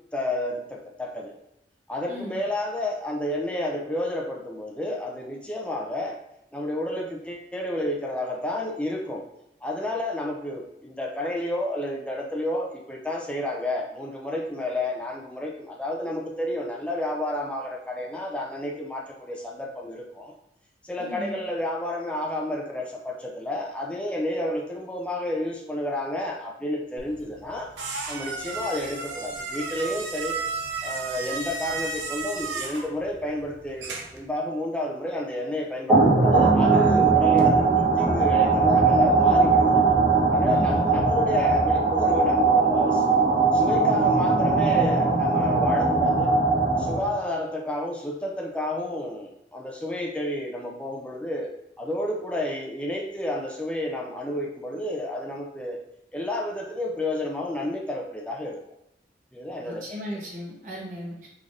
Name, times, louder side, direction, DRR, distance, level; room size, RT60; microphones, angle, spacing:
voice 1, 0.1-1.3 1.9-6.2 6.5-9.2 9.6-20.3 20.8-27.7 28.1-30.4 30.8-39.7 40.3-43.2 43.5-46.3 46.8-55.8 56.1-58.6 59.3-59.9, left 1 dB, 5° left, -1 dB, 0.4 m, -31 dB
voice 2, 2.1-2.4 21.0-21.4 40.5-41.0 59.6-61.3, equal, 45° right, -4 dB, 0.8 m, -37 dB
sound 1, 27.0-34.3, right 4 dB, 85° right, 0.6 m, -34 dB
sound 2, 35.9-47.3, right 3 dB, 25° right, 1.0 m, -20 dB
3.7 x 3.3 x 2.5 m, 0.80 s
head